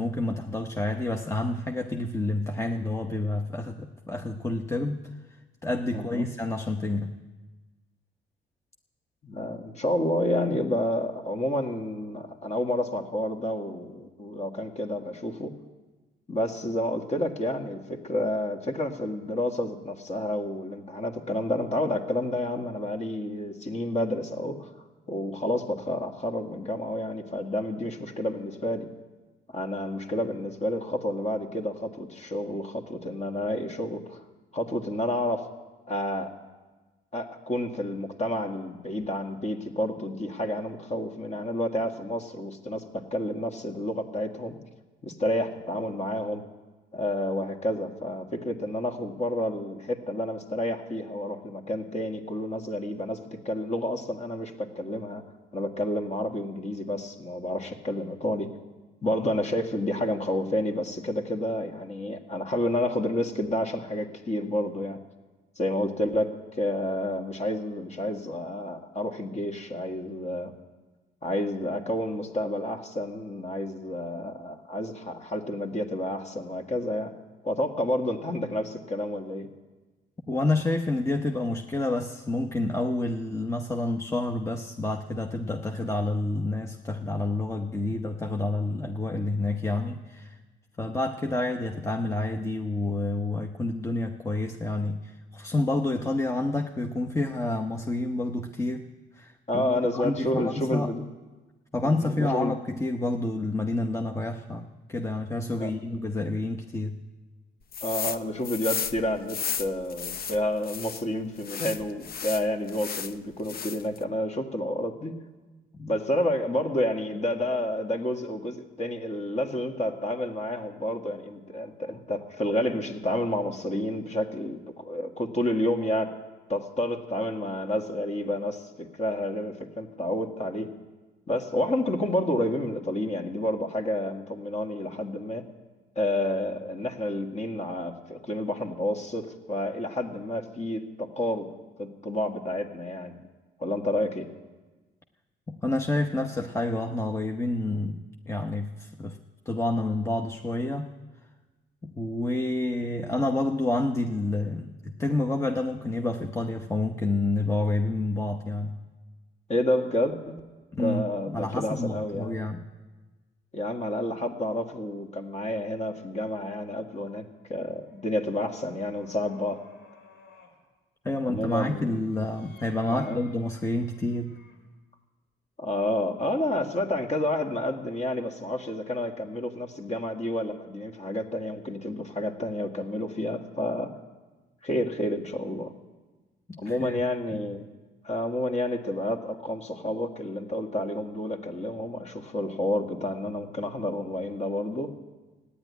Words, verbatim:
ممكن ما تحضرش عادي، بس اهم حاجة تيجي في الامتحان اللي هو بيبقى في اخر في اخر كل ترم تأدي مهم. كويس يعني عشان تنجح. ان شاء الله يعني يبقى عموما. انا اول مره اسمع الحوار ده، و- ولو كان كده بشوفه. بس زي ما قلت لك يعني الفكره الفكره في الدراسه ذات نفسها والامتحانات والكلام ده. انا متعود على الكلام ده يا عم، انا بقالي سنين بدرس اهو، وخلاص بتخرج من الجامعه اهو يعني. فده دي مش مشكله بالنسبه لي. انا المشكله بالنسبه لي الخطوه اللي بعد كده، خطوه الشغل، خطوه ان انا الاقي شغل، خطوه ان انا اعرف اكون في المجتمع البعيد عن بيتي. برضو دي حاجه انا متخوف منها. انا دلوقتي قاعد في مصر وسط ناس بتكلم نفس اللغه بتاعتهم، مستريح في التعامل معاهم، آه وهكذا. ففكره ان انا اخرج بره الحته اللي انا مستريح فيها واروح لمكان تاني كله ناس غريبه، ناس بتتكلم لغه اصلا انا مش بتكلمها. انا بتكلم عربي وانجليزي بس، ما بعرفش اتكلم ايطالي. برضه انا شايف دي حاجه مخوفاني. بس كده كده يعني انا حابب ان انا اخد الريسك ده عشان حاجات كتير برضه يعني. زي ما قلت لك، آه، مش عايز مش عايز آه، اروح الجيش. عايز عايز اكون مستقبل احسن. عايز آه، عايز ح- حالتي المادية تبقى احسن وهكذا يعني. واتوقع برضو انت عندك نفس الكلام ولا ايه؟ وانا شايف ان دي هتبقى مشكلة، بس ممكن اول مثلا شهر بس، بعد كده تبدأ تاخد على الناس وتاخد على اللغة الجديدة وتاخد على الاجواء اللي هناك يعني. فبعد كده عادي هتتعامل عادي و... وهيكون الدنيا كويسة يعني. خصوصا برضو ايطاليا عندك بيكون فيها مصريين برضو كتير. اه انا سمعت. وعندي شوف ال- شوف الفيديو. فرنسا. فرنسا فيها بشوف ال- عرب كتير برضو، المدينة اللي انا رايحها كده يعني فيها سوريين وجزائريين كتير. اه انا بشوف فيديوهات كتير على النت، آه، فيها مصريين في ميلانو وبتاع يعني. المصريين بيكونوا كتير هناك، انا شفت الحوارات دي. بس انا بقى- برضو يعني ده ده ده جزء. والجزء التاني الناس اللي انت هتتعامل معاهم برضو يعني. انت انت انت في الغالب مش هتتعامل مع مصريين بشكل كل طول اليوم يعني. تضطر تتعامل مع ناس غريبة، ناس فكرها غير الفكر اللي انت اتعودت عليه. بس هو احنا ممكن نكون برضو قريبين من الايطاليين يعني. دي برضو حاجة مطمناني لحد ما، آه ان احنا الاثنين في اقليم البحر المتوسط، فالى حد ما في تقارب في الطباع بتاعتنا يعني. ولا انت رايك ايه؟ أنا شايف نفس الحاجة وإحنا قريبين يعني في في طباعنا من بعض شوية. وأنا برضو عندي ال- الترم الرابع ده ممكن يبقى في إيطاليا، فممكن نبقى قريبين من بعض يعني. ايه ده بجد؟ ده أمم، ده على كده حسب عسل ما قوي أختار يعني. يعني. يا عم على الاقل حد اعرفه كان معايا هنا في الجامعه يعني، قبله هناك، آه، الدنيا تبقى احسن يعني ونساعد بعض. أيوة، ما أنت عموما. معاك ال... هيبقى معاك اه برضو مصريين كتير. اه آه، انا سمعت عن كذا واحد مقدم يعني، بس ما اعرفش اذا كانوا هيكملوا في نفس الجامعه دي ولا مقدمين في حاجات تانية. ممكن يتقبلوا في حاجات تانية ويكملوا فيها. فخير خير ان شاء الله. عموما خير. يعني عموما يعني تبقى هات ارقام صحابك اللي انت قلت عليهم دول، اكلمهم اشوف الحوار بتاع ان انا ممكن احضر اونلاين ده برضه.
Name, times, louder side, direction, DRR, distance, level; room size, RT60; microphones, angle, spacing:
voice 1, 0.0-7.2 80.3-90.4 90.8-98.9 99.1-100.9 101.7-107.0 115.7-116.0 145.5-149.2 149.5-150.9 151.8-158.8 160.7-162.7 171.0-174.4 186.5-187.0 187.3-187.4, left 2 dB, 15° left, 4 dB, 0.9 m, -29 dB
voice 2, 5.9-6.3 9.2-15.5 16.3-24.7 25.1-28.9 29.5-34.3 34.5-35.5 35.9-36.3 37.1-44.6 45.0-46.4 46.9-55.2 55.5-58.5 59.0-65.0 65.6-70.5 71.2-77.1 77.4-79.5 99.5-101.0 101.8-102.6 105.6-105.7 107.8-115.1 115.9-126.2 126.5-130.7 131.3-135.5 136.0-141.5 141.8-143.1 143.6-144.3 159.5-160.4 160.8-162.3 163.5-169.6 171.2-172.1 172.9-173.2 175.6-184.0 184.6-185.7 186.6-187.7 188.0-195.0, left 1 dB, 35° left, 5 dB, 1.8 m, -30 dB
sound 1, 107.7-108.2 108.4-111.0 111.4-113.1 113.4-114.0, left 7 dB, 50° left, 0.8 m, -33 dB
sound 2, 167.6-170.6 171.5-174.7, left 4 dB, 80° left, 4.4 m, -55 dB
15.0 x 10.0 x 9.5 m, 1.2 s
cardioid pair, 90°, 20 cm